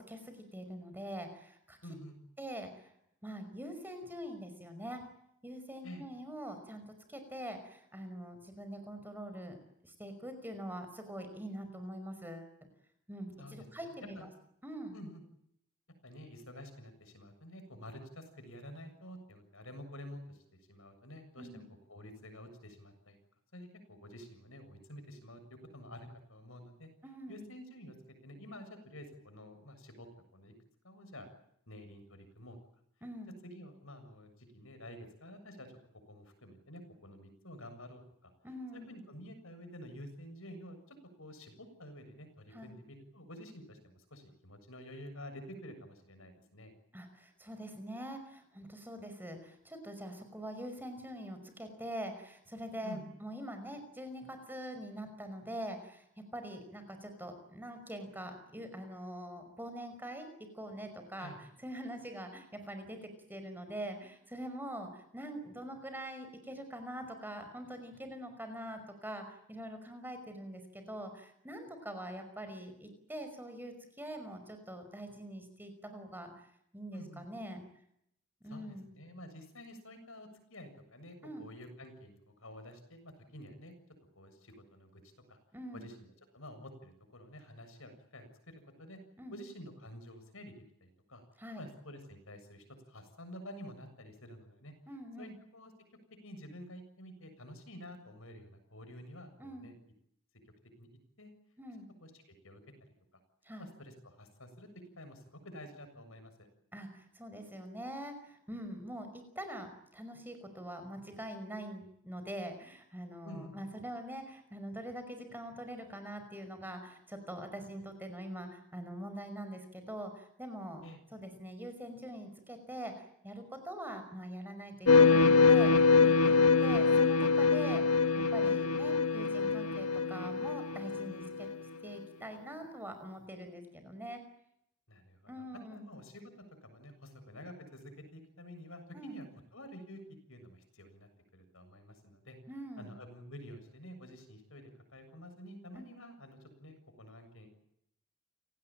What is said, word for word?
つけすぎているので、柿っうんうん。て、まあ、優先順位ですよね。優先順位うん。をちゃんとつけて、あの、自分でコントロールしていくっていうのはすごいいいなと思います。うん、一度書そうですね。やっぱいてみます。うん。うんうん。やっぱね、忙しくなってしまうとね、こうマルチタスクでやらないとって思って、あれもこれもとしてしまうとね、どうしてもこううん。効率が落ちてしまったりとか、それで結構ご自身もね、追い詰めてしまうっていうこともあるかと思うので、うん。優先順位をつけてね、今はじゃあとりあえずこの、まあ、絞ったこのいくつかをじゃあ念入りに取り組もうとか、じゃあうん。次は、まあ、あの時期ね、来月からだったらじゃあちょっとここも含めてね、ここのみっつを頑張ろうとか、うそういうふうにん。こう見えた上での優先順位をちょっとこう絞った上でね、取り組んではい。みると、ご自身としても少し気持ちの余裕が出てくるかもしれないですね。あ、そうですね。ほんとそうです。ちょっとじゃあそこは優先順位をつけて、それでうん。もう今ね、じゅうにがつになったので、やっぱりなんかちょっと何件か、ゆあの、忘年会行こうねとか、はい。そういう話がやっぱり出てきてるので、それもなんどのくらい行けるかなとか、ほんとに行けるのかなとか、色々考えてるんですけど、何度かはやっぱり行って、そういう付き合いもちょっと大事にしていった方がいいんですかうんうん。ね？うそうですん。ね。まあ、実際にそういったお付き合いとかね、こう交うん。友関係にこう顔を出して、ま、時にはね、ちょっとこう仕事の愚痴とか、ご自うん。身でちょっと、ま、思ってるところをね、話し合う機会を作ることで、うん。ご自身の感情を整理できたりとか、まあ、スはい。トレスに対する一つ発散の場にもなったりするのでね、うんうん。そういったこう積極的に自分が行ってみて楽しいなと思えるような交流には、こうね、うん。い積極的に行って、ちょっとうん。こう刺激を受けたりとか、まあ、スはい。トレスを発散するという機会もすごく大事だと思います。あ、そうですよね。うん、もう行ったら楽しいことは間違いないので、あの、うんうん。ま、それをね、あの、どれだけ時間を取れるかなっていうのが、ちょっと私にとっての今、あの、問題なんですけど、でも、ええ。そうですね、優先順位つけて、やることは、ま、やらないといけないので、やっていって、その中でやっぱりね、友人関係とかも大事にしけしていきたいなとは思ってるんですけどね。なるほうど。あと、まあ、おん。仕事とかもね、細く長く続けていくためには、時にはうん。断る勇気っていうのも必要になってくると思いますので、うあの、あん。ぶ無理をしてね、ご自身一人で抱え込まずに、たうん。まには、あの、ちょっとね、ここの案件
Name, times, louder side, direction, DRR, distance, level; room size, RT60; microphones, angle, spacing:
voice 1, 0.0-1.8 2.4-2.9 3.2-5.1 5.4-9.6 9.8-12.5 13.1-14.3 14.6-15.0 21.4-21.6 27.0-27.5 33.0-33.4 38.4-38.9 42.5-42.7 46.9-76.3 76.7-77.6 78.4-78.9 81.2-81.5 85.5-85.9 89.2-89.4 91.4-91.7 94.9-95.4 99.4-99.7 101.6-101.9 103.4-103.7 106.7-120.9 121.1-131.2 131.8-134.2 135.3-135.8 138.9-139.2 142.5-142.9 145.7-145.9, right 1 dB, 10° right, 7 dB, 5.4 m, -44 dB
voice 2, 1.8-2.2 5.8-6.0 13.4-13.6 13.8-14.3 14.9-15.2 16.0-20.4 20.7-21.6 21.9-23.2 23.5-26.9 27.3-30.1 30.3-30.5 30.8-31.3 31.7-32.6 33.4-35.7 36.1-38.3 38.7-46.7 52.8-53.1 61.2-61.4 76.9-77.2 78.5-83.7 84.2-85.0 85.3-85.4 85.7-89.0 89.3-91.2 91.6-94.7 95.2-95.7 96.2-99.7 100.8-100.9 101.2-101.3 102.0-102.6 103.6-104.7 105.0-106.3 113.2-113.6 120.8-121.0 131.1-131.4 134.9-136.2 136.6-139.3 139.5-140.0 140.3-142.4 142.8-147.5, equal, 65° left, 8 dB, 7.2 m, -50 dB
sound 1, 124.9-131.5, left 4 dB, 85° left, 1.8 m, -25 dB
29.5 x 18.5 x 9.0 m, 0.75 s
head